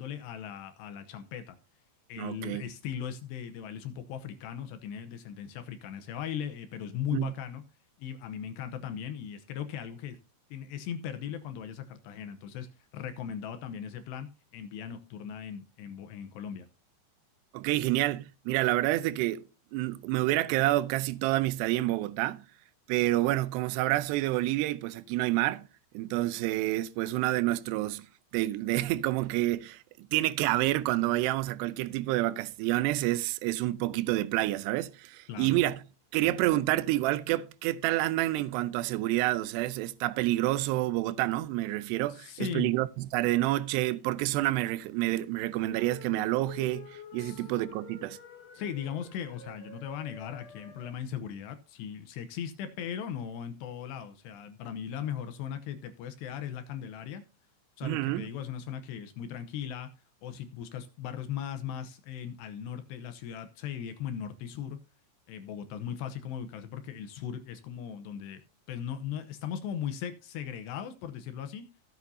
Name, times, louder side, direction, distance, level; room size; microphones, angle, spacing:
voice 1, 0.0-1.6 2.1-7.6 8.0-10.2 10.5-12.7 12.9-16.7 35.3-35.6 42.1-42.7 47.2-47.4 48.5-57.2 57.8-59.9 60.2-64.8 65.3-68.4 68.7-71.7, left 9 dB, 75° left, 2.8 m, -38 dB
voice 2, 2.2-2.6 7.1-7.3 17.5-19.4 19.7-22.4 22.9-25.6 25.9-28.1 28.3-35.8 36.1-48.2 57.8-58.3, right 16 dB, 80° right, 2.5 m, -28 dB
sound 1, 45.7-50.9, left 5 dB, 40° left, 2.2 m, -49 dB
15.5 x 8.4 x 2.7 m
omnidirectional pair, 5.4 m